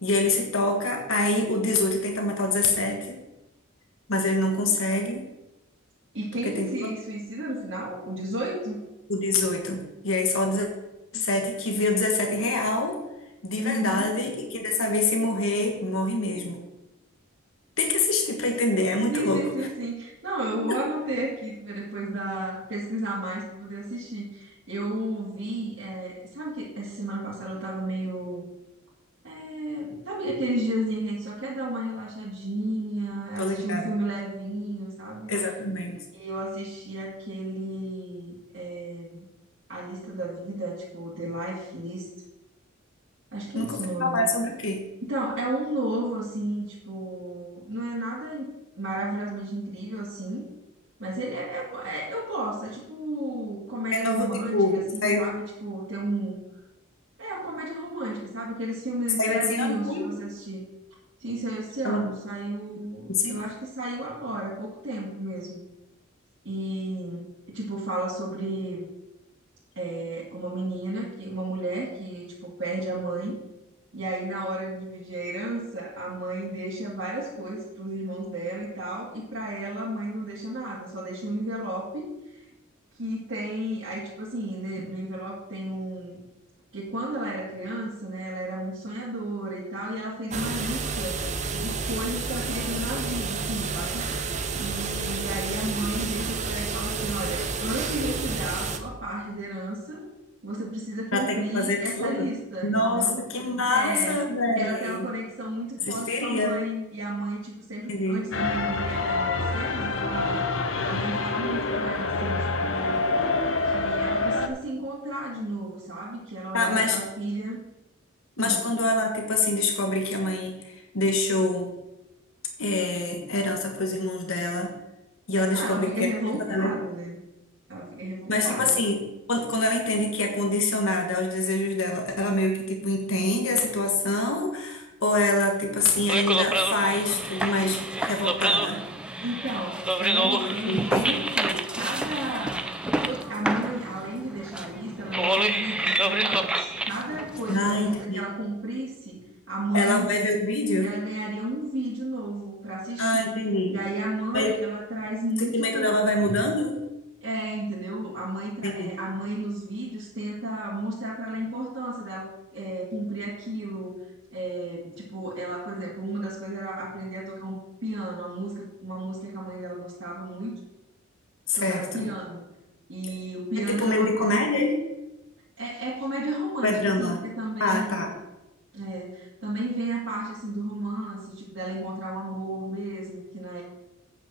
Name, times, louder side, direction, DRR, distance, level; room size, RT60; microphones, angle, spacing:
voice 1, 0.0-3.2 4.1-5.2 6.4-6.9 9.1-10.7 11.1-13.0 13.4-16.6 17.8-19.5 20.5-20.8 33.4-33.9 35.3-36.0 43.5-44.8 53.9-55.3 59.2-60.0 61.8-62.1 63.1-63.4 101.1-102.3 102.6-105.1 105.8-106.6 107.9-108.3 116.5-117.0 118.4-121.7 122.6-124.8 125.3-126.1 126.3-126.8 128.3-129.0 129.3-138.9 140.2-141.3 147.5-148.2 149.7-150.9 153.0-153.8 154.3-154.6 155.4-156.8 158.6-158.9 171.5-172.1 173.6-174.8 176.6-177.2 177.6-178.1, left 2 dB, 90° left, 3 dB, 1.5 m, -25 dB
voice 2, 6.1-8.8 13.6-14.1 19.1-28.5 29.2-35.3 36.1-39.2 39.7-42.1 43.3-44.3 45.1-48.5 48.8-50.4 51.0-56.4 57.2-60.6 61.2-65.7 66.4-68.8 69.8-73.4 73.9-82.1 83.0-86.2 86.7-100.1 100.4-103.2 103.7-104.2 104.6-110.4 110.8-113.3 113.6-117.6 118.4-118.7 125.5-127.2 127.7-128.7 139.2-142.6 143.0-150.1 150.8-153.4 153.7-156.0 157.2-164.0 164.3-170.6 171.6-172.4 172.9-174.4 175.6-178.1 178.7-183.6, right 1 dB, 60° right, -7 dB, 2.1 m, -33 dB
sound 1, 90.3-98.8, right 4 dB, 35° right, 0.8 m, -30 dB
sound 2, 108.3-114.5, left 3 dB, 70° left, 0.9 m, -26 dB
sound 3, 135.8-148.0, right 1 dB, 5° right, 0.4 m, -28 dB
8.5 x 6.0 x 7.5 m, 0.99 s
head